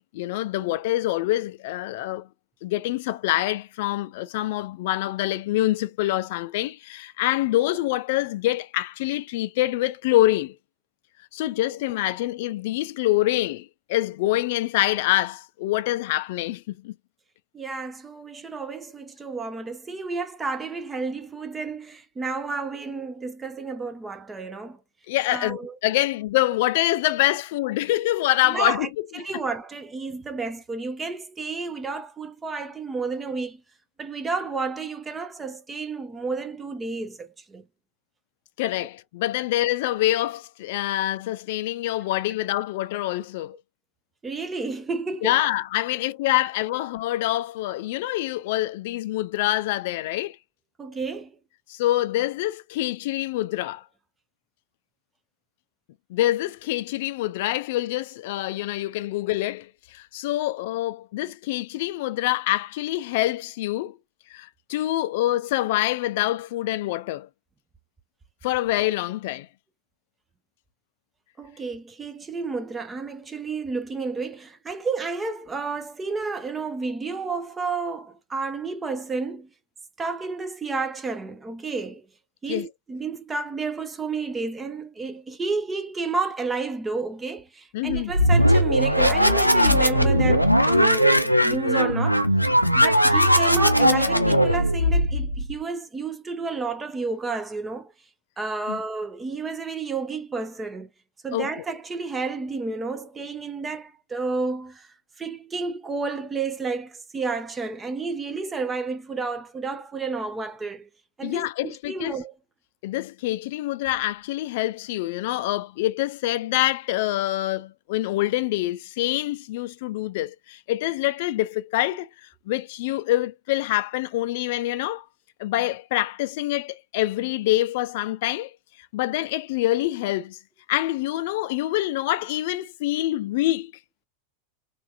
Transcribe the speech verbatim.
You know, the water is always uh, uh, getting supplied from uh, some of one of the like municipal or something, and those waters get actually treated with chlorine. So just imagine if these chlorine is going inside us, what is happening? Yeah, so we should always switch to warm water. See, we have started with healthy foods and now are we discussing about water, you know. Yeah, uh, Um, again, the water is the best food for our yeah, body. actually, water is the best food. You can stay without food for I think more than a week, but without water, you cannot sustain more than two days actually. Correct. But then there is a way of uh, sustaining your body without water also. Really? Yeah, I mean, if you have ever heard of, uh, you know, you all these mudras are there, right? Okay. So there's this Khechri mudra. There's this Khechri mudra. If you'll just, uh, you know, you can Google it. So uh, this Khechri mudra actually helps you to uh, survive without food and water for a very long time. Okay, Khechri Mudra. I'm actually looking into it. I think I have uh, seen a you know video of a army person stuck in the Siachen. Okay, Yes. he's been stuck there for so many days, and it, he he came out alive though. Okay, and it was such a miracle. I don't know if you remember that uh, news or not, but he came out alive, and people are saying that it he was used to do a lot of yogas. You know, uh, he was a very yogic person, so Okay. that's actually helped him, you know, staying in that uh, freaking cold place like Siachen, and he really survived with food out, without food and all water. And this Yeah, it's Khechri because mo- this Khechri mudra actually helps you. You know, uh, it is said that uh, in olden days, saints used to do this. It is little difficult, which you it will happen only when you know by practicing it every day for some time. But then it really helps, and you know you will not even feel weak.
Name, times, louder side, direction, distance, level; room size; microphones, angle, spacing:
voice 1, 0.0-2.3 2.6-10.5 11.3-16.9 25.1-28.9 29.2-29.3 38.6-43.6 45.2-50.4 51.7-53.8 56.1-64.0 64.3-67.3 68.4-69.5 82.5-82.7 87.7-88.1 98.7-98.8 101.3-101.5 111.2-112.2 112.8-125.0 125.4-128.6 128.9-130.4 130.7-133.7, left 16 dB, 50° left, 0.3 m, -25 dB
voice 2, 17.5-24.8 25.3-25.8 28.5-33.6 34.0-37.6 44.2-45.5 50.8-51.4 71.4-79.5 80.0-82.1 82.4-92.3 92.7-97.9 98.4-100.9 101.2-110.9 111.2-112.3, right 4 dB, 15° right, 0.5 m, -31 dB
sound 1, 87.9-95.5, equal, 90° right, 0.4 m, -19 dB
3.4 x 2.5 x 2.4 m
figure-of-eight pair, 90°, 0 cm